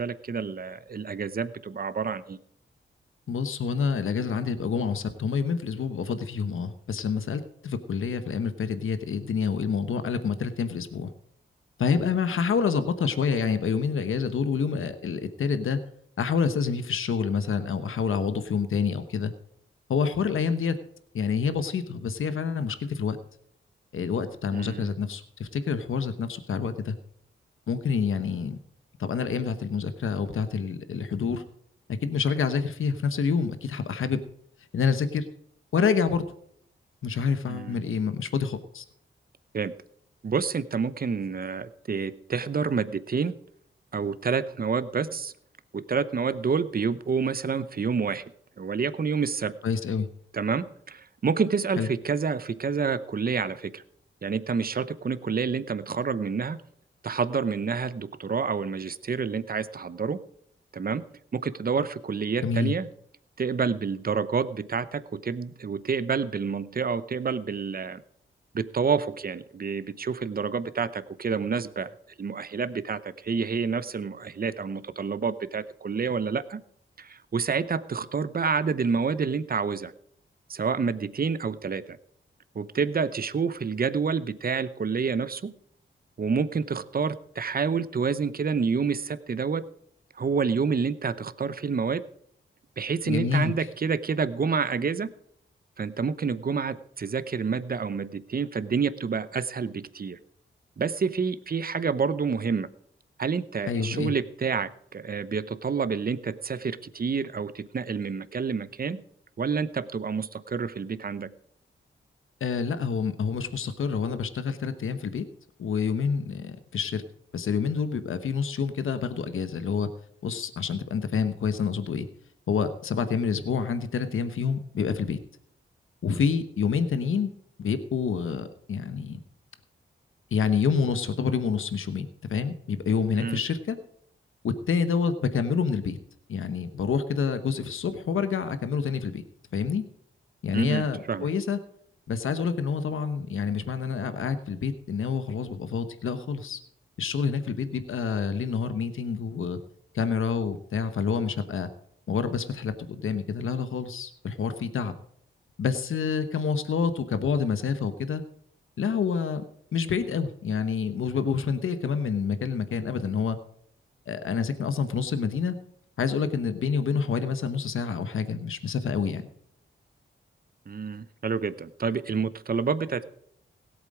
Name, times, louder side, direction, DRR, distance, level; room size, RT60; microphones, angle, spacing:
voice 1, 0.0-2.4 24.5-24.9 37.5-37.8 39.5-39.7 40.2-43.3 43.9-45.3 45.7-48.2 48.6-49.6 50.3-53.8 54.2-56.6 57.0-60.2 60.7-61.0 61.3-62.9 63.4-68.0 68.5-71.9 72.2-76.6 77.0-79.9 80.5-82.0 82.5-85.5 86.2-89.7 90.1-92.0 92.8-95.1 95.8-100.2 100.8-102.7 103.2-109.0 109.4-111.3 133.1-133.4 140.5-141.3 170.7-173.0, right 5 dB, 45° right, 14 dB, 0.8 m, -28 dB
voice 2, 3.3-11.1 11.8-15.8 16.2-19.3 19.9-20.8 21.1-23.2 23.9-27.0 27.7-28.6 29.0-31.4 31.9-34.2 34.7-35.3 35.7-36.2 37.0-38.8 49.6-50.1 51.8-51.9 62.4-62.7 93.1-93.6 103.7-104.1 112.4-115.2 115.6-117.0 117.3-119.9 120.2-122.1 122.5-125.2 126.0-127.3 127.6-129.2 130.3-133.8 134.4-136.0 136.3-139.2 139.5-139.8 140.4-141.6 142.1-146.6 147.0-149.6 149.9-151.7 152.1-154.9 155.6-158.2 158.8-159.4 159.7-163.4 164.1-165.5 166.0-169.2, left 6 dB, 85° left, 11 dB, 1.0 m, -27 dB
17.0 x 8.2 x 5.0 m, 0.68 s
cardioid pair, 75°, 21 cm